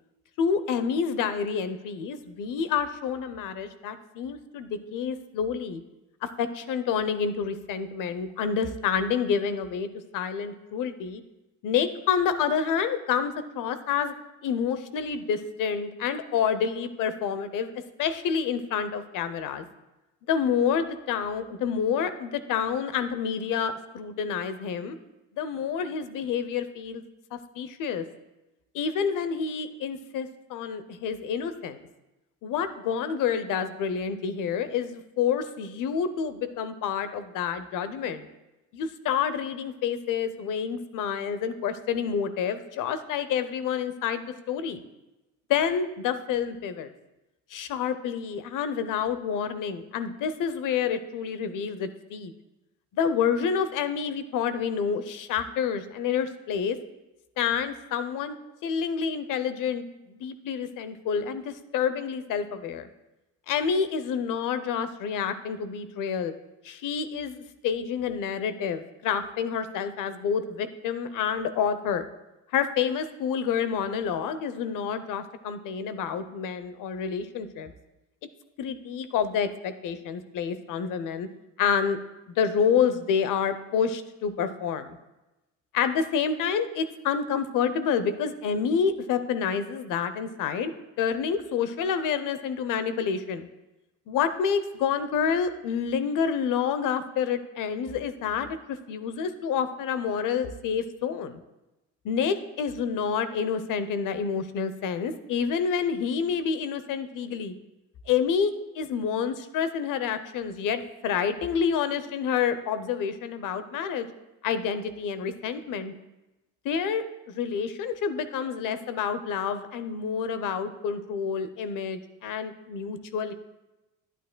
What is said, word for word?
Through Emmy's diary entries, we are shown a marriage that seems to decay slowly, affection turning into resentment, understanding giving away to silent cruelty. Nick, on the other hand, comes across as emotionally distant and orderly performative, especially in front of cameras. The more the town, the more the town and the media scrutinize him, the more his behavior feels suspicious even when he insists on his innocence. What Gone Girl does brilliantly here is force you to become part of that judgment. You start reading faces, weighing smiles, and questioning motives, just like everyone inside the story. Then the film pivots sharply and without warning, and this is where it truly reveals its teeth. The version of Emmy we thought we know shatters, and in its place stands someone chillingly intelligent, deeply resentful, and disturbingly self aware. Emmy is not just reacting to betrayal, she is staging a narrative, crafting herself as both victim and author. Her famous schoolgirl monologue is not just a complaint about men or relationships. It's critique of the expectations placed on women and the roles they are pushed to perform. At the same time, it's uncomfortable because Emmy weaponizes that inside, turning social awareness into manipulation. What makes Gone Girl linger long after it ends is that it refuses to offer a moral safe zone. Nick is not innocent in the emotional sense, even when he may be innocent legally. Amy is monstrous in her actions, yet frighteningly honest in her observation about marriage, identity, and resentment. Their relationship becomes less about love and more about control, image, and mutual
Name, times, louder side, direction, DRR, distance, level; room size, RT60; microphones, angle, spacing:
voice 1, 0.4-5.8 6.2-11.2 11.6-14.1 14.4-17.7 18.0-19.7 20.3-25.0 25.3-27.0 27.3-28.0 28.7-31.9 32.4-38.3 38.7-44.8 45.5-46.9 47.5-52.3 52.9-56.8 57.4-58.3 58.6-62.9 63.5-66.3 66.6-72.0 72.5-77.7 78.6-81.3 81.6-82.0 82.3-85.0 85.7-90.7 91.0-93.5 94.1-101.4 102.0-107.5 108.1-114.1 114.4-115.9 116.6-123.3, left 7 dB, 65° left, 12 dB, 0.8 m, -28 dB
11.0 x 9.1 x 2.2 m, 1.0 s
supercardioid pair, 90°, 34 cm